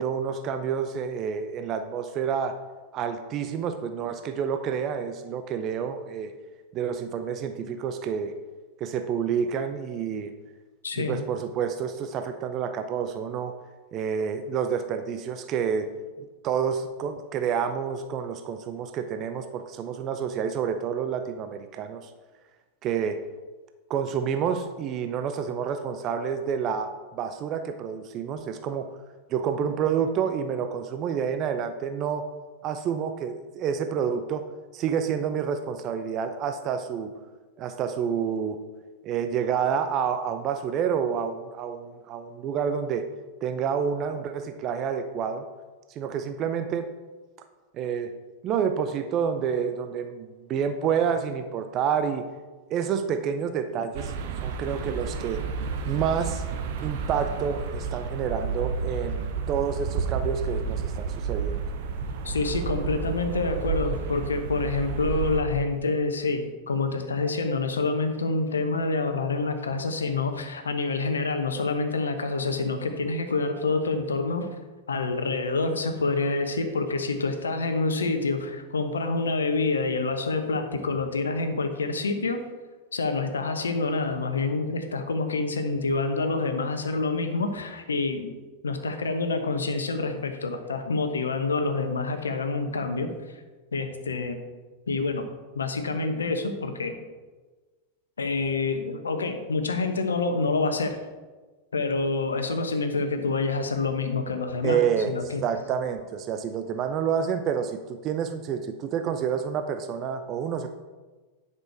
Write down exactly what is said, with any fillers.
unos cambios eh, en la atmósfera altísimos, pues no es que yo lo crea, es lo que leo eh, de los informes científicos que, que se publican y, sí. y pues por supuesto esto está afectando la capa de ozono, eh, los desperdicios que todos creamos con los consumos que tenemos, porque somos una sociedad y sobre todo los latinoamericanos que consumimos y no nos hacemos responsables de la basura que producimos. Es como yo compro un producto y me lo consumo y de ahí en adelante no asumo que ese producto sigue siendo mi responsabilidad hasta su, hasta su eh, llegada a, a un basurero o a un, a un, a un lugar donde tenga una, un reciclaje adecuado, sino que simplemente eh, lo deposito donde, donde bien pueda, sin importar, y esos pequeños detalles son creo que los que más impacto están generando en todos estos cambios que nos están sucediendo. Sí, sí, completamente de acuerdo, porque por ejemplo la gente, sí, como te estás diciendo, no es solamente un tema de ahorrar en la casa, sino a nivel general, no solamente en la casa, o sea, sino que tienes que cuidar todo tu entorno alrededor, se podría decir, porque si tú estás en un sitio, compras una bebida y el vaso de plástico lo tiras en cualquier sitio, o sea, no estás haciendo nada, más bien estás como que incentivando a los demás a hacer lo mismo y no estás creando una conciencia al respecto, no estás motivando a los demás a que hagan un cambio. Este, y bueno, básicamente eso, porque, eh, ok, mucha gente no lo, no lo va a hacer, pero eso no significa que tú vayas a hacer lo mismo que los demás. Eh, exactamente, que... o sea, si los demás no lo hacen, pero si tú, tienes, si, si tú te consideras una persona, o uno se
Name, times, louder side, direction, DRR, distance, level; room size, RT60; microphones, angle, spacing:
voice 1, 0.0-2.6 2.9-6.3 6.7-8.3 8.8-10.3 11.0-13.5 13.9-15.9 16.2-22.1 22.8-23.2 23.9-28.9 29.3-32.3 32.6-34.5 34.7-37.1 37.6-38.6 39.0-43.1 43.4-45.4 45.9-46.9 47.7-48.1 48.4-52.3 52.7-54.1 54.4-55.4 55.9-56.4 56.8-61.6 104.6-105.1 105.4-110.7, right 7 dB, 35° right, 8 dB, 0.7 m, -28 dB
voice 2, 10.8-11.2 62.2-74.5 74.9-82.4 82.9-93.1 93.7-94.4 94.9-95.3 95.5-97.0 98.2-101.0 101.7-104.8 105.1-105.4, left 3 dB, 70° left, 7 dB, 1.0 m, -27 dB
sound 1, 53.9-65.4, right 5 dB, 50° right, 1.0 m, -31 dB
10.5 x 6.1 x 4.6 m, 1.3 s
figure-of-eight pair, 90°, 0 cm